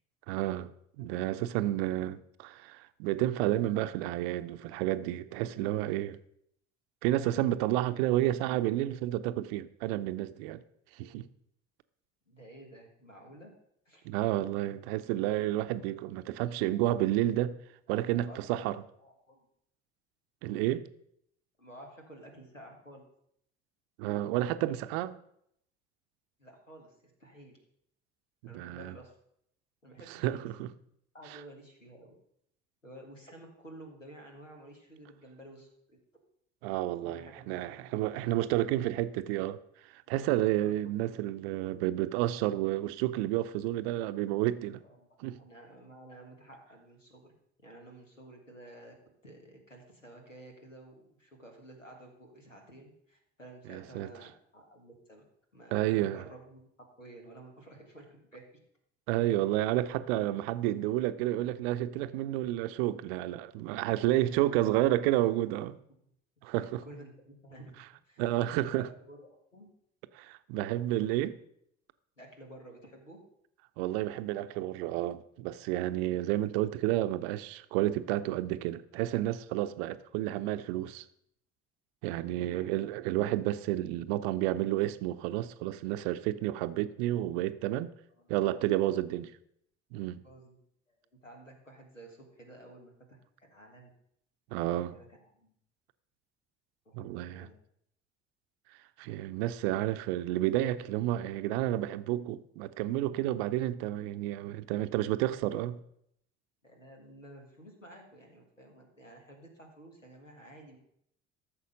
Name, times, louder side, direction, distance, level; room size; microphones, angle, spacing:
voice 1, 0.3-0.7 1.0-6.2 7.0-10.6 11.0-11.3 14.0-17.6 17.9-18.7 20.4-20.9 24.0-25.2 28.5-28.9 30.2-30.7 36.6-39.6 39.9-44.8 45.2-45.4 53.7-54.1 55.7-56.2 59.1-65.8 66.4-66.8 68.2-68.9 70.2-71.4 73.8-81.0 82.0-87.9 88.3-89.3 89.9-90.2 94.5-94.9 96.9-97.5 99.0-105.8, right 14 dB, 55° right, 0.7 m, -30 dB
voice 2, 12.3-13.5 13.8-14.1 18.1-18.4 19.0-19.4 21.6-23.0 26.4-27.6 28.5-29.1 29.8-30.5 31.1-32.1 32.8-36.0 37.0-38.2 40.2-41.1 44.8-47.3 47.6-48.9 49.2-55.2 55.5-56.6 57.0-58.4 65.7-65.8 66.4-69.7 72.2-73.2 82.4-82.7 88.2-88.3 88.8-89.0 90.2-90.6 90.9-91.0 91.2-93.9 94.9-95.5 96.8-97.6 106.6-110.8, right 1 dB, 90° left, 1.8 m, -52 dB
13.5 x 6.7 x 5.2 m
figure-of-eight pair, 60°, 37 cm